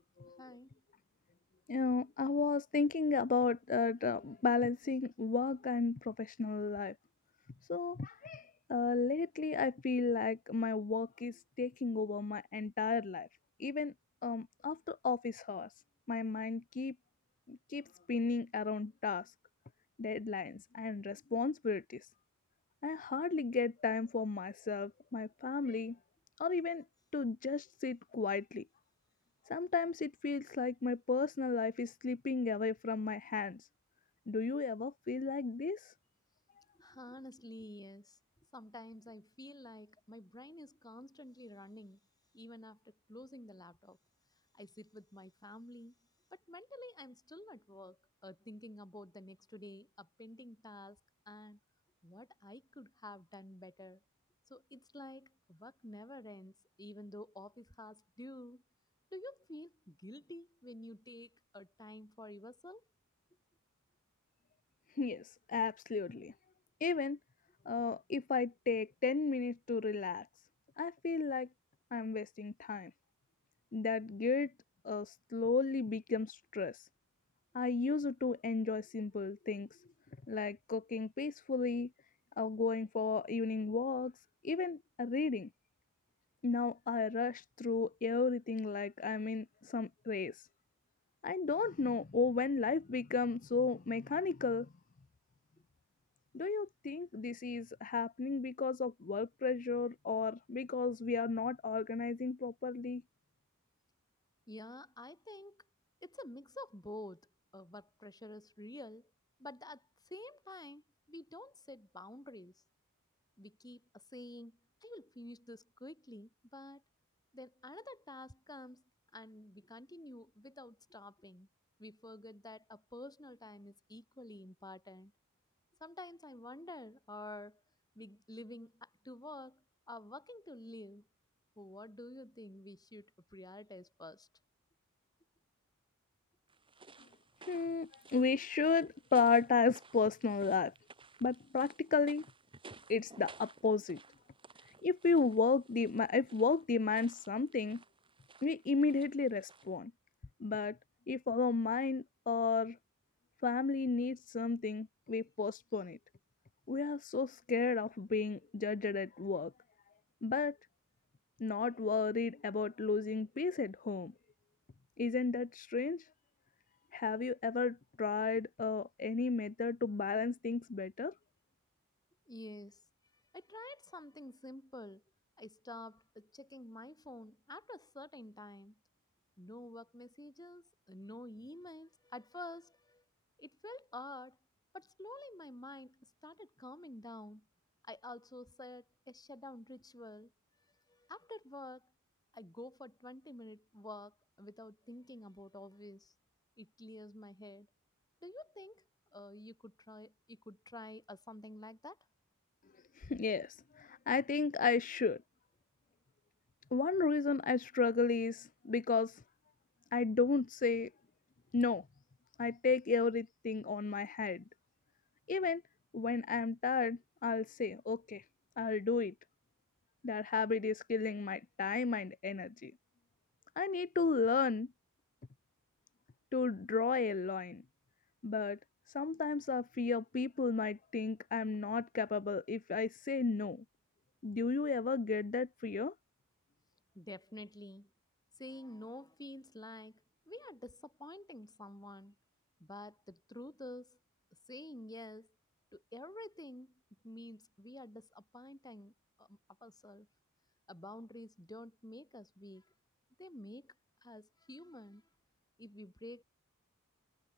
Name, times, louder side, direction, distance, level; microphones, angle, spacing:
voice 1, 0.4-0.8 36.7-38.2 38.5-42.0 42.3-44.0 44.5-45.9 46.5-48.0 48.2-51.0 51.3-51.6 52.0-54.0 54.5-56.5 56.8-58.6 59.1-62.8 104.5-105.6 106.0-107.2 107.5-109.1 109.4-110.8 111.1-112.5 113.4-116.8 117.3-118.8 119.1-121.5 121.8-125.1 125.8-127.6 128.0-131.0 131.6-134.3 172.3-172.8 173.3-175.0 175.4-178.8 179.4-183.0 183.4-184.4 184.7-187.4 187.9-190.3 190.9-191.9 192.3-196.1 196.6-197.7 198.2-198.8 199.1-202.0 236.9-237.9 238.4-240.0 240.3-242.1 242.6-244.0 244.5-245.3 245.7-246.7 247.0-248.9 249.2-250.1 250.7-252.7 253.2-253.7 254.0-255.0 255.6-256.2, left 1 dB, 20° left, 7.6 m, -50 dB
voice 2, 1.7-6.9 7.7-13.3 13.6-13.9 14.2-15.7 16.1-16.9 17.5-19.3 20.0-22.1 22.8-26.0 26.4-26.8 27.1-28.6 29.5-33.7 34.3-35.9 65.0-66.3 66.8-67.2 67.7-70.3 70.8-71.5 71.9-72.9 73.7-74.5 74.8-76.9 77.5-79.8 80.3-81.9 82.4-84.1 84.4-85.5 86.4-90.5 91.2-94.7 96.3-103.0 137.5-140.7 141.2-142.3 142.9-144.0 144.8-147.8 148.4-149.9 150.4-150.8 151.1-152.8 153.4-156.0 156.7-159.5 160.2-160.6 161.4-164.1 165.0-166.1 166.9-171.1 203.0-205.2 206.7-209.2 209.9-210.9 211.5-211.8 212.4-214.4 215.3-215.6 215.9-218.2 218.6-219.1 220.0-222.7 223.6-224.7 226.3-227.6 228.2-228.6 228.9-233.6 234.2-235.9, left 4 dB, 35° left, 0.5 m, -33 dB
sound 1, 136.5-149.8, right 3 dB, 25° right, 5.0 m, -58 dB
head